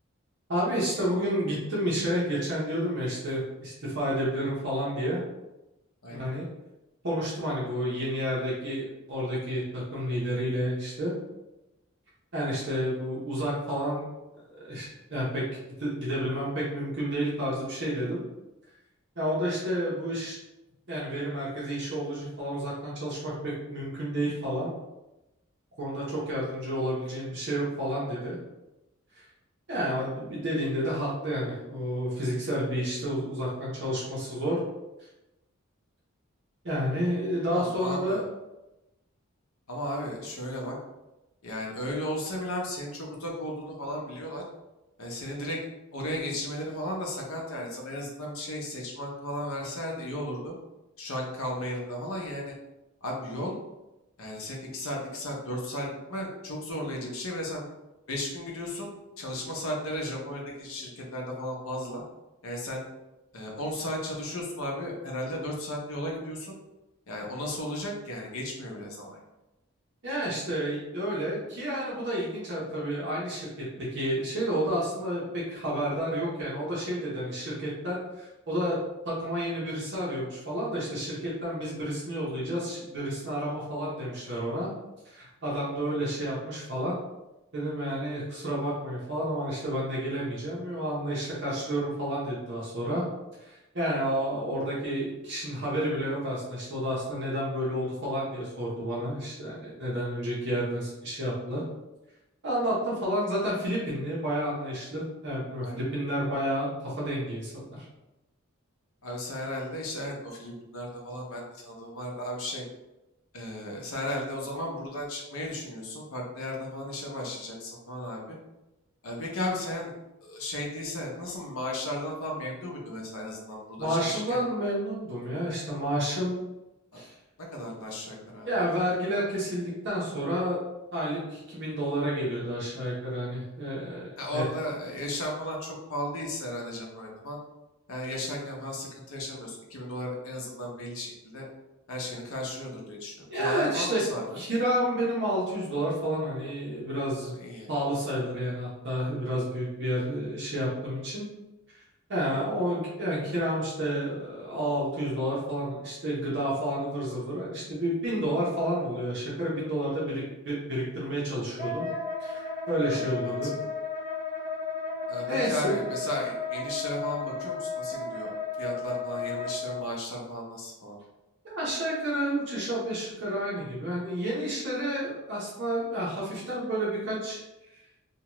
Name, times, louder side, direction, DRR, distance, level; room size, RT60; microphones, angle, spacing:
voice 1, 0.5-5.2 6.1-6.4 7.0-11.1 12.3-14.1 14.6-15.4 15.8-18.2 19.2-20.4 20.9-24.7 25.8-28.4 29.7-34.6 36.6-38.2 70.0-73.7 73.9-78.8 79.0-84.7 85.1-86.9 87.5-93.0 93.4-101.6 102.4-107.8 123.8-126.4 126.9-127.1 128.4-130.6 130.9-134.4 143.3-144.0 144.3-147.4 147.7-151.3 152.1-161.9 162.2-163.5 165.3-165.8 171.4-177.4, equal, 55° right, -6 dB, 0.9 m, -30 dB
voice 2, 37.5-38.2 39.7-40.8 41.4-44.4 45.0-45.6 45.9-50.5 51.0-52.5 53.0-53.5 54.2-57.7 58.1-62.0 62.4-62.8 63.3-66.6 67.1-69.2 105.6-105.8 109.0-112.6 113.3-118.4 119.0-119.9 120.2-124.4 126.9-127.0 127.5-128.5 134.2-137.4 137.9-141.4 141.9-144.4 147.3-147.7 162.9-163.5 165.1-171.0, left 1 dB, 80° left, -1 dB, 0.7 m, -35 dB
Wind instrument woodwind instrument, 161.6-169.8, left 4 dB, 35° left, 0.7 m, -34 dB
2.8 x 2.3 x 2.9 m, 0.97 s
head